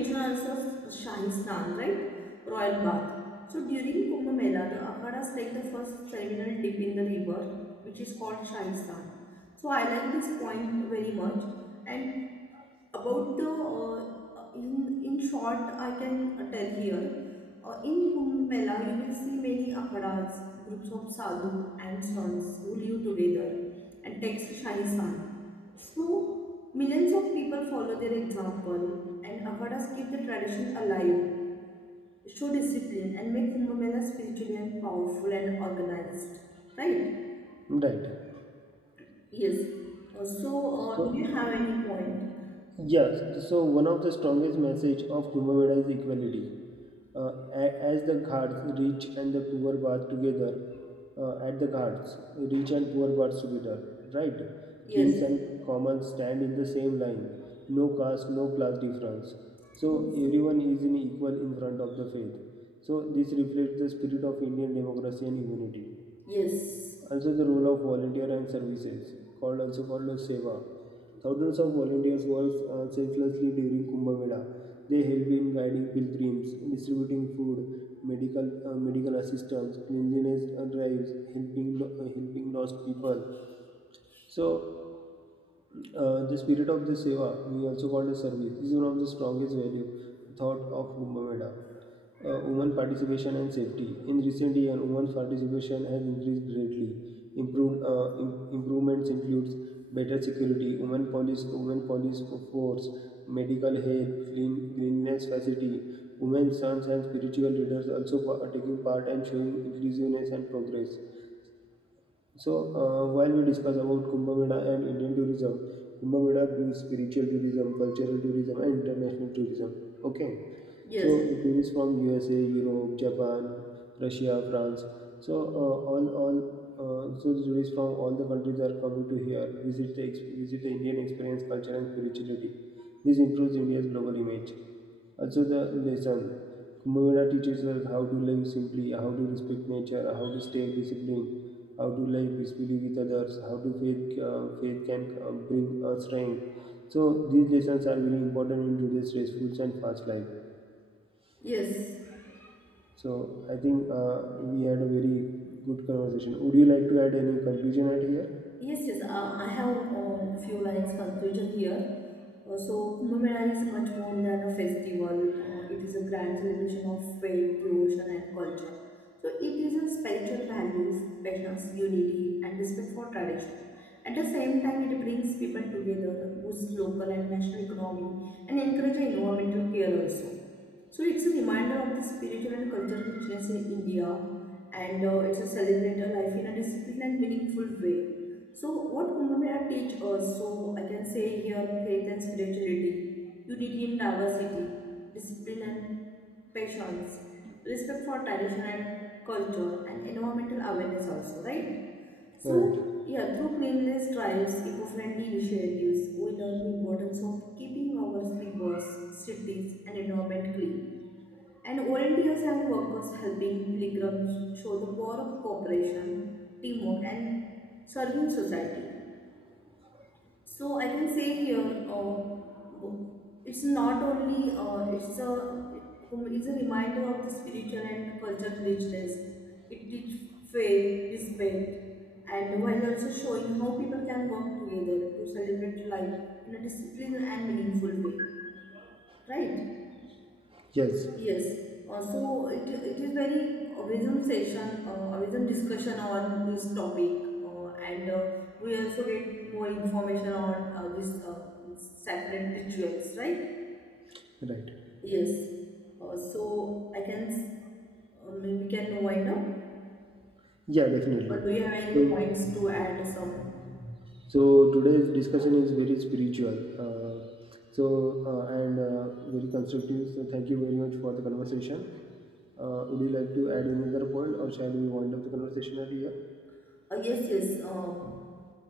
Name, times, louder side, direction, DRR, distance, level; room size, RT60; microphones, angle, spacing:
voice 1, 0.0-2.1 2.5-3.1 3.5-9.1 9.6-11.5 11.9-12.2 12.9-17.2 17.6-23.6 24.0-25.2 25.8-26.4 26.7-31.4 32.2-36.2 36.8-37.2 39.0-39.1 39.3-39.8 40.1-42.5 54.8-55.1 59.8-60.0 66.3-66.9 84.1-84.2 91.7-91.9 92.3-92.4 120.8-121.2 140.2-140.6 151.4-152.5 158.6-168.8 169.2-180.3 180.9-184.4 184.7-188.1 188.6-193.2 193.5-194.7 195.1-195.9 196.5-197.2 197.6-199.0 199.3-201.8 202.5-210.9 211.6-216.2 216.6-217.4 217.9-219.0 220.5-223.1 223.4-225.8 226.1-229.2 229.7-230.2 230.5-231.7 232.2-236.2 236.5-238.2 239.3-239.7 241.2-248.3 248.6-253.5 255.0-255.5 256.0-257.4 258.1-259.5 261.3-264.1 276.9-278.1, equal, 5° left, 1 dB, 3.6 m, -31 dB
voice 2, 37.7-38.1 41.0-41.1 41.4-41.5 42.8-46.5 47.1-50.6 51.2-54.5 55.0-57.3 57.7-59.3 59.8-62.4 62.9-65.9 67.0-69.1 69.4-70.6 71.2-74.4 74.9-77.7 78.0-83.2 84.3-84.7 85.7-89.9 90.4-91.5 92.2-97.0 97.3-99.5 99.9-102.9 103.3-105.8 106.2-110.9 112.3-115.6 116.0-119.7 120.0-120.4 121.0-123.6 124.0-124.8 125.2-126.4 126.8-132.5 133.0-134.4 135.2-136.3 136.8-141.3 141.8-150.3 153.0-158.3 197.4-197.6 202.4-202.7 238.4-239.2 240.0-240.1 240.5-241.2 254.4-254.6 260.7-261.4 261.9-262.2 264.3-267.3 267.7-271.9 272.6-276.1 278.0-278.1, right 1 dB, 20° right, 3 dB, 2.7 m, -29 dB
26.5 x 16.5 x 9.0 m, 2.1 s
cardioid pair, 85°, 30 cm